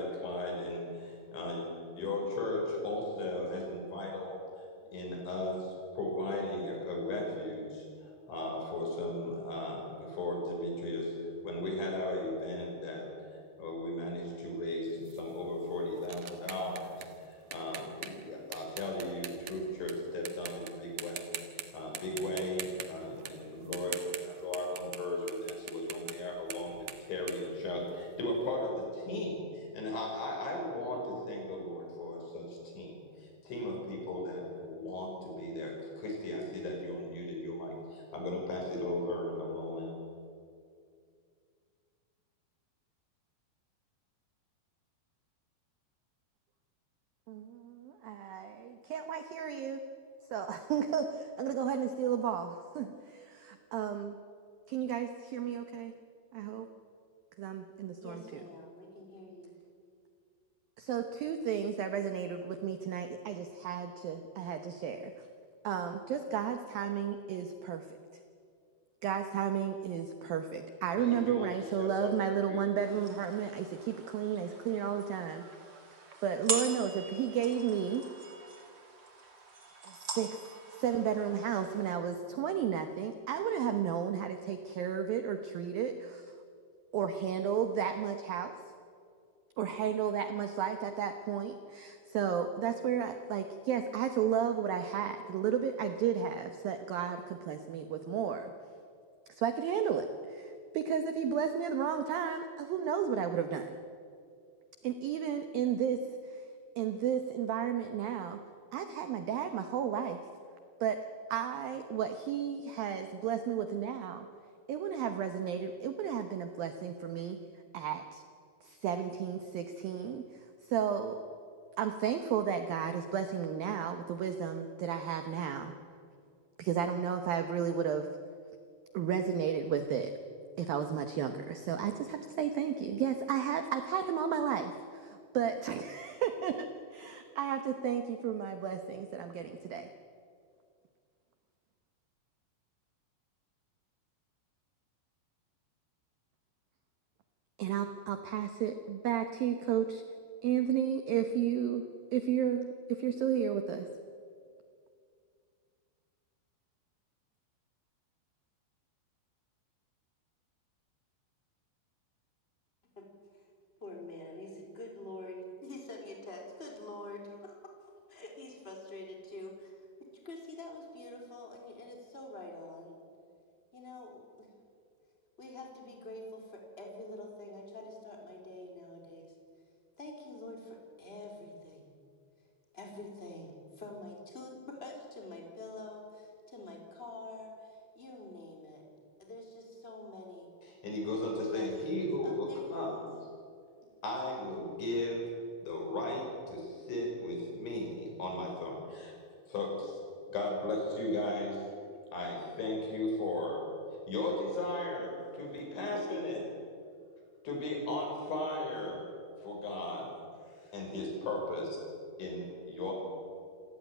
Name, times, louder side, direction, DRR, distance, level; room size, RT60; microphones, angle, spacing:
voice 1, 0.0-1.7 2.0-11.1 11.4-13.1 13.6-39.9 71.0-71.5 71.8-73.0 190.7-192.9 194.0-195.2 195.6-199.1 199.5-200.0 200.3-201.6 202.1-203.7 204.1-206.5 207.4-209.1 209.4-210.1 210.7-211.9 212.2-212.9, left 1 dB, 65° left, 0 dB, 8.1 m, -36 dB
sound 1, 15.0-19.9 20.3-20.7 21.0-21.6 21.9-28.3, right 9 dB, 60° right, 2.3 m, -43 dB
voice 2, 47.3-49.8 50.3-54.2 54.7-55.9 56.3-56.7 57.4-58.4 60.8-65.3 65.6-67.9 69.0-75.4 76.2-78.1 79.8-86.3 86.9-88.5 89.6-98.5 99.3-103.8 104.8-106.4 106.8-108.4 108.7-110.2 110.8-111.0 111.3-114.3 114.7-117.4 117.7-118.2 118.6-121.2 121.8-125.7 126.6-128.1 128.9-130.1 130.6-139.9 147.6-150.0 150.4-151.8 152.1-153.9, right 8 dB, 80° right, 8 dB, 2.1 m, -33 dB
voice 3, 57.9-59.5 163.0-163.1 163.3-163.5 163.8-169.9 170.2-172.9 173.7-174.5 175.4-179.3 180.0-181.9 182.7-188.8 189.2-190.5 191.5-193.1, left 2 dB, 15° left, 1 dB, 3.9 m, -47 dB
sound 2, 72.8-81.9, right 3 dB, 30° right, 3.1 m, -42 dB
28.0 x 17.0 x 9.3 m, 2.3 s
omnidirectional pair, 5.8 m